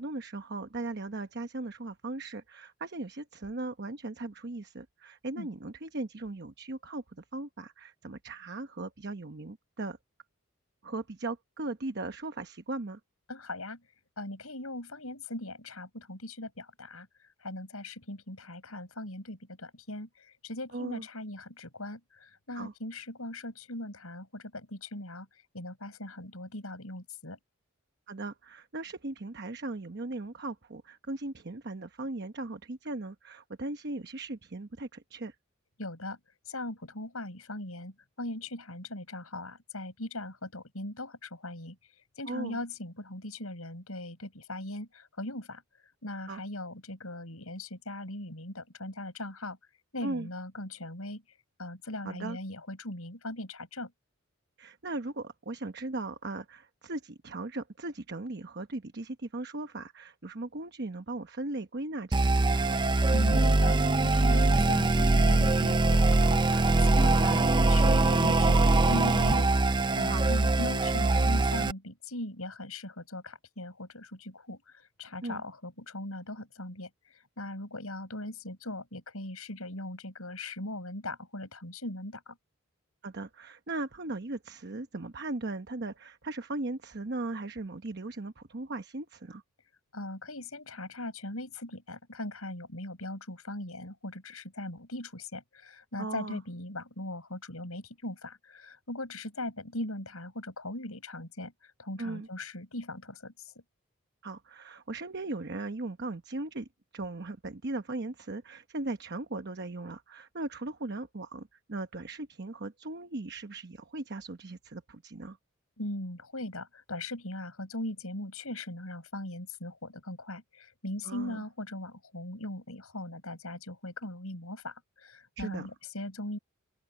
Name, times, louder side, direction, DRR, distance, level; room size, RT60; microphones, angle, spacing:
voice 1, 0.0-10.0 10.8-13.0 20.7-21.1 22.5-22.7 28.1-35.3 42.3-42.6 46.3-46.4 50.0-50.3 52.0-52.4 54.6-62.8 70.1-70.3 75.2-75.4 83.0-89.4 96.0-96.4 102.0-102.3 104.2-115.4 121.0-121.4 125.4-125.7, right 2 dB, 50° right, 1.0 m, -38 dB
voice 2, 13.3-13.8 14.2-17.1 17.4-25.3 25.5-27.4 35.8-36.2 36.5-41.8 42.2-45.6 46.0-49.6 49.9-51.2 51.6-53.9 63.1-82.4 89.9-103.5 115.8-126.4, left 1 dB, 80° left, 7.5 m, -39 dB
sound 1, 62.1-71.7, right 2 dB, 20° right, 0.5 m, -23 dB
open air
head